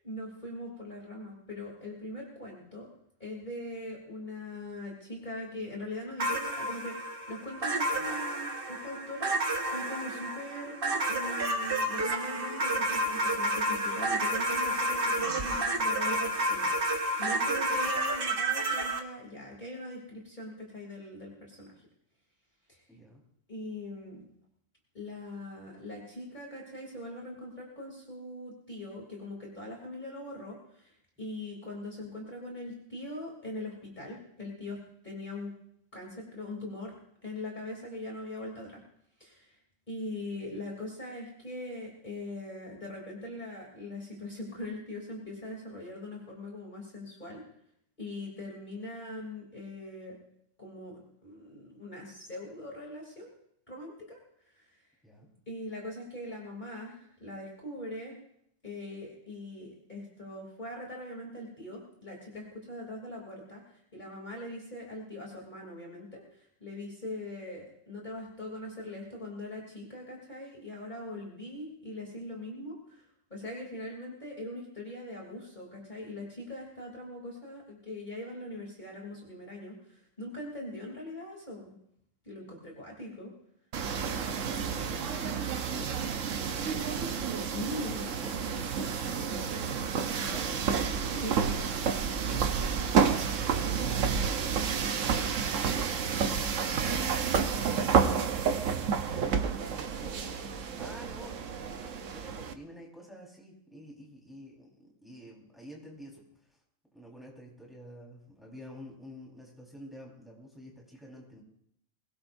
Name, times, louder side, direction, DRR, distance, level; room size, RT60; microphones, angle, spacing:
voice 1, 0.0-2.9 3.2-21.7 22.7-22.8 23.5-24.2 24.9-34.8 35.0-35.5 35.9-36.9 37.2-38.8 39.2-39.5 39.9-47.4 48.0-50.2 50.6-53.3 53.7-54.2 54.4-54.8 55.5-58.1 58.6-81.8 82.2-83.3 87.4-88.0 91.1-91.4 94.1-94.2, left 1 dB, 35° left, -2 dB, 3.3 m, -41 dB
sound 1, 6.2-19.0, right 1 dB, 45° right, 1.6 m, -30 dB
voice 2, 22.9-23.2 55.0-55.3 84.0-86.8 87.6-90.6 99.7-100.3 100.8-106.2 106.9-111.4, equal, ahead, -3 dB, 4.3 m, -49 dB
sound 2, 83.7-102.5, right 6 dB, 70° right, 1.3 m, -30 dB
22.5 x 19.0 x 2.7 m, 0.71 s
omnidirectional pair, 1.4 m